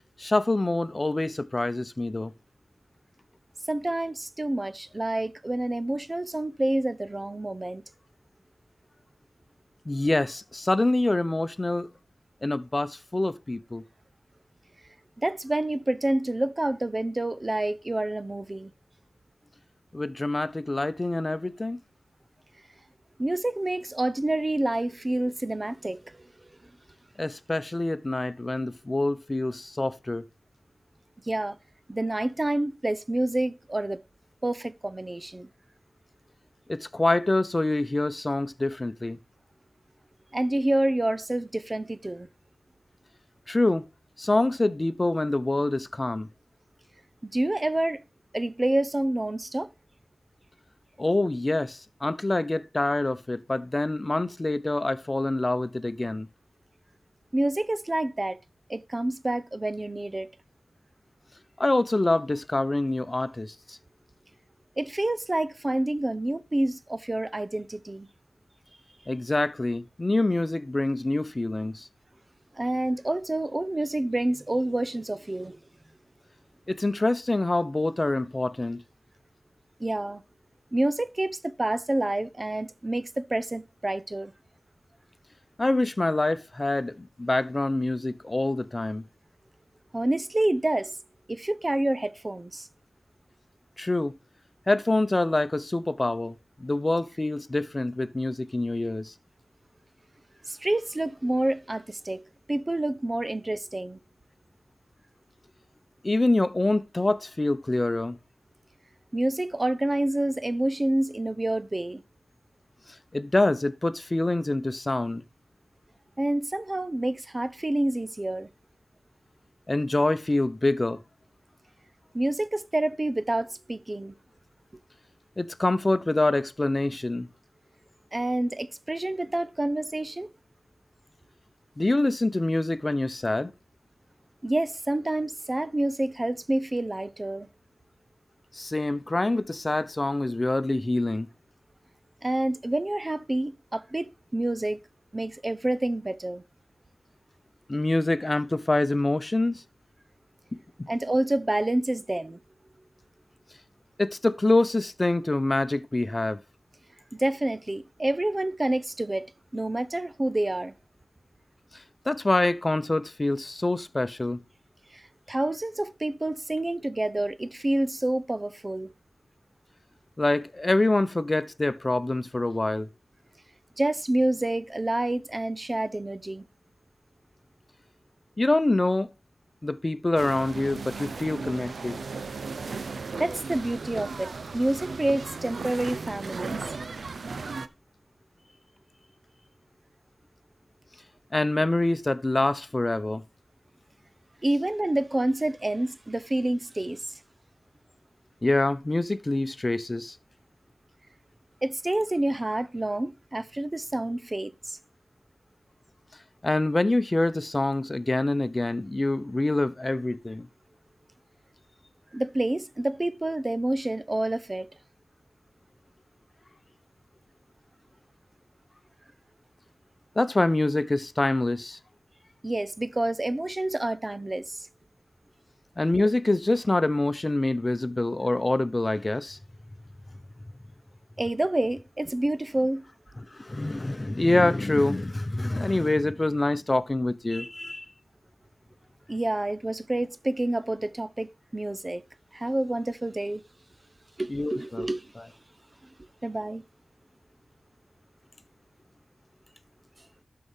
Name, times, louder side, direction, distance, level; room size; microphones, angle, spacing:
voice 1, 0.2-2.3 9.9-11.9 12.4-13.8 19.9-21.8 27.2-30.2 36.7-39.2 43.5-43.8 44.2-46.3 51.0-56.3 61.6-63.8 69.1-71.9 76.7-78.8 85.6-89.0 93.8-94.1 94.7-96.3 96.6-99.1 106.0-108.2 113.1-115.2 119.7-121.0 125.4-127.3 131.8-133.5 138.5-141.3 147.7-149.6 150.5-150.9 154.0-156.4 161.7-164.4 170.2-172.9 178.4-179.1 179.6-182.0 191.3-193.2 198.4-200.2 206.4-210.5 220.2-221.8 225.8-229.4 233.2-237.9 244.3-244.9, left 2 dB, 35° left, 0.8 m, -26 dB
voice 2, 3.7-7.8 15.2-18.7 23.2-26.3 31.2-31.5 31.9-34.0 34.4-35.5 40.3-42.3 47.2-48.0 48.3-49.7 57.3-58.4 58.7-60.3 64.8-68.1 72.5-75.6 79.8-80.2 80.7-84.3 89.9-91.0 91.3-92.7 100.5-102.2 102.5-104.0 109.1-112.0 116.2-118.5 122.1-124.1 128.1-130.3 134.4-137.5 142.2-144.8 145.1-146.4 150.9-152.4 157.1-160.7 164.9-168.9 173.8-176.4 183.2-186.6 194.4-197.2 201.6-204.8 212.1-214.7 222.4-224.7 231.2-232.8 239.1-242.1 242.3-243.4 244.2-245.1 246.2-246.6, right 1 dB, 35° right, 0.8 m, -28 dB
sound 1, 180.2-187.7, right 4 dB, 85° right, 0.7 m, -36 dB
12.5 x 4.8 x 5.6 m
cardioid pair, 45°, 0 cm